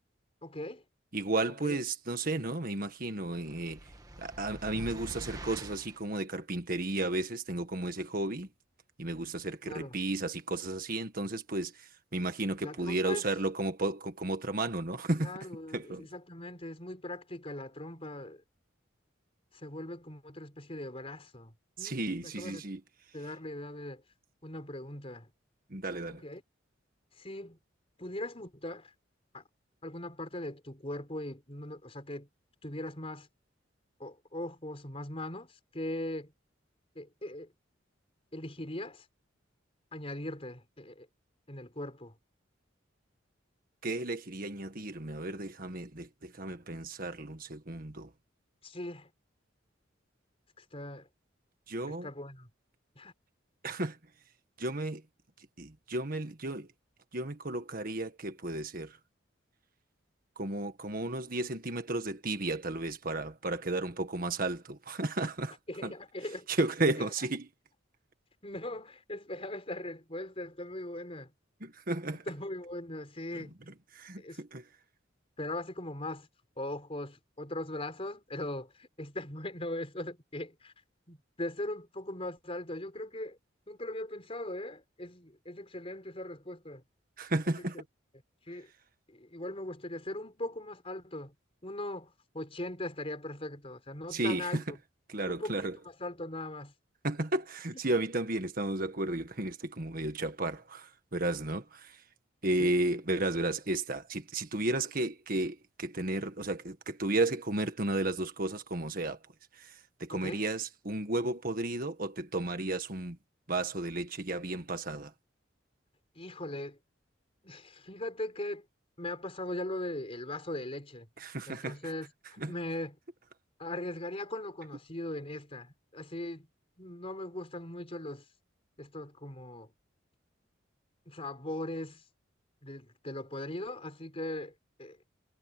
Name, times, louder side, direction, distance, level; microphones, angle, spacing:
voice 1, 0.4-0.8 1.6-1.8 9.6-9.9 12.6-13.3 15.2-18.4 19.5-22.6 23.1-24.0 24.4-25.3 26.1-26.4 27.2-27.6 28.0-28.9 29.3-29.4 29.8-32.3 32.6-33.3 34.0-36.3 36.9-37.5 38.3-39.0 39.9-41.1 41.5-42.1 48.6-49.1 50.6-51.1 51.9-52.5 52.9-53.1 65.7-66.5 67.0-67.1 68.4-71.3 72.3-73.6 74.2-74.4 75.4-76.3 76.6-80.7 81.1-83.4 83.7-86.8 87.5-87.8 88.5-88.7 89.1-91.3 91.6-94.8 95.2-96.7 102.6-102.7 110.1-110.4 116.2-116.8 117.4-118.6 119.0-121.1 121.5-123.0 123.6-126.5 126.8-128.2 128.8-129.7 131.1-132.0 132.6-134.5 134.8-135.0, left 1 dB, 30° left, 4.8 m, -40 dB
voice 2, 1.1-3.8 4.2-8.5 9.0-15.3 15.7-16.1 21.8-22.8 25.7-26.2 43.8-48.1 51.7-52.1 53.6-54.0 54.6-55.0 55.6-56.7 57.1-59.0 60.4-65.6 65.8-65.9 66.5-67.5 71.6-72.3 73.3-74.6 87.2-87.8 94.1-94.6 95.1-95.8 97.0-102.0 102.4-109.2 109.5-113.2 113.5-115.1 121.2-121.9 122.4-122.5, right 2 dB, 45° right, 1.7 m, -33 dB
sound 1, 3.4-6.1, right 1 dB, 20° right, 1.7 m, -45 dB
head